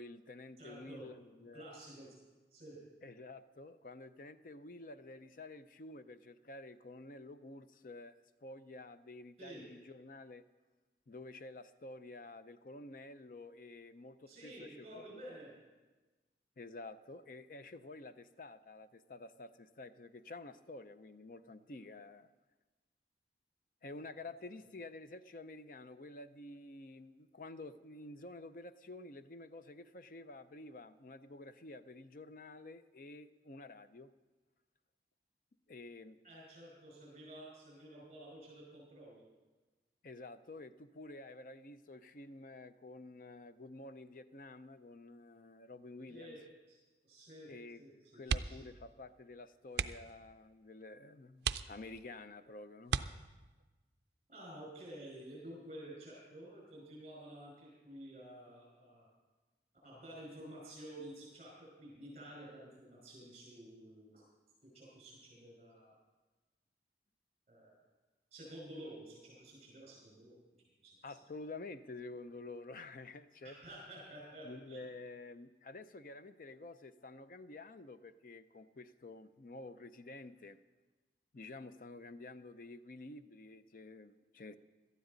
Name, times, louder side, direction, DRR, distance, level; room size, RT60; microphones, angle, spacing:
voice 1, 0.0-1.6 3.0-10.4 11.1-15.2 16.6-22.3 23.8-34.1 35.7-36.2 40.0-46.4 47.5-47.8 48.1-53.0 71.0-73.6 74.4-80.6 81.3-84.6, left 2 dB, 50° left, 12 dB, 0.5 m, -50 dB
voice 2, 0.6-1.1 1.4-2.1 2.5-2.8 9.4-9.6 14.3-15.6 36.2-39.2 46.1-46.4 46.7-46.8 47.0-47.5 47.8-48.6 54.3-59.1 59.8-64.2 64.6-65.9 67.5-67.7 68.3-70.3 70.8-71.0 73.4-74.9, right 1 dB, 40° right, -4 dB, 4.9 m, -51 dB
sound 1, 48.2-48.8 49.1-49.2 49.7-50.2 50.8-50.9 51.4-52.2 52.8-53.6 55.2-55.5 55.9-56.0, right 6 dB, 75° right, 0.4 m, -37 dB
17.5 x 12.5 x 3.9 m, 1.2 s
head